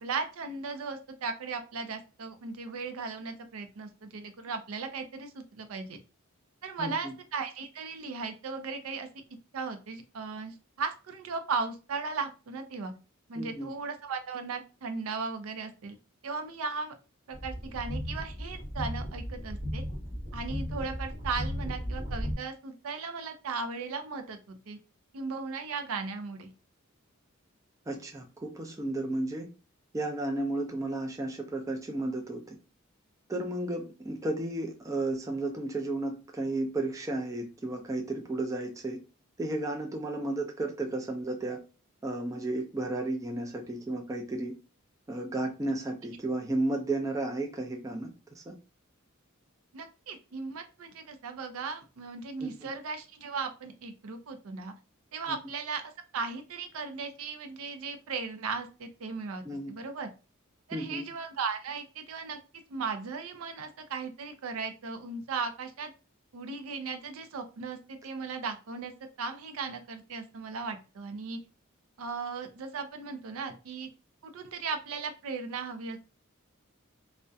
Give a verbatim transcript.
आपला छंद जो असतो त्याकडे आपला जास्त म्हणजे वेळ घालवण्याचा प्रयत्न असतो, जेणेकरून आपल्याला काहीतरी सुचलं पाहिजे. तर हं, मला हं. असं काहीतरी लिहायचं वगैरे काही अशी इच्छा होते. अ, खास करून जेव्हा पावसाळा लागतो ना तेव्हा, हं, म्हणजे हं. थोडंसं वातावरणात थंडावा वगैरे असेल, तेव्हा मी या प्रकारची गाणी किंवा हेच गाणं ऐकत असते आणि थोड्याफार चाल म्हणा किंवा कविता सुचायला मला त्यावेळेला मदत होते, किंबहुना या गाण्यामुळे. अच्छा. खूपच सुंदर. म्हणजे या गाण्यामुळे तुम्हाला अशा-अशा प्रकारची मदत होते. तर मग अ, कधी अ, समजा तुमच्या जीवनात काही परीक्षा आहेत किंवा काहीतरी पुढे जायचंय, तर हे गाणं तुम्हाला मदत करतं का समजा त्या अ, म्हणजे एक भरारी घेण्यासाठी किंवा काहीतरी अ, गाठण्यासाठी किंवा हिंमत देणारं आहे का हे गाणं तसं? नक्कीच. हिंमत म्हणजे कसं बघा, म्हणजे हं, हं. निसर्गाशी जेव्हा आपण एकरूप होतो ना, तेव्हा हं, हं. आपल्याला असं काहीतरी करण्याची म्हणजे जी प्रेरणा असते ते मिळत असते, हं, बरोबर? तर हं, हे हं. जेव्हा गाणं ऐकते तेव्हा नक्कीच माझंही मन असं काहीतरी करायचं, उंच आकाशात उडी घेण्याचं जे स्वप्न असते ते मला दाखवण्याचं काम हे गाणं करते असं मला वाटतं. आणि अ, जसं आपण म्हणतो ना, की कुठून तरी आपल्याला प्रेरणा हवी असते.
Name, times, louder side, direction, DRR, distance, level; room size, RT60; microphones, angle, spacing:
voice 1, 0.0-6.0 6.6-9.1 9.5-12.9 13.3-16.0 16.2-16.9 17.3-19.8 20.3-24.8 25.1-26.5 49.7-54.7 55.1-60.1 60.7-62.4 62.7-65.9 66.3-68.9 69.2-71.4 72.0-73.9 74.2-76.0, right 4 dB, 80° right, 7 dB, 0.4 m, -37 dB
voice 2, 6.8-7.1 13.4-13.7 27.9-29.5 29.9-32.5 33.3-39.0 39.4-41.6 42.0-44.5 45.1-48.1 48.5-48.6 52.4-52.7 55.3-55.4 59.5-59.7 60.7-61.1, right 2 dB, 15° right, 2 dB, 0.3 m, -33 dB
sound 1, 17.3-22.4, equal, 35° right, 0.9 m, -35 dB
2.3 x 2.1 x 2.6 m, 0.32 s
head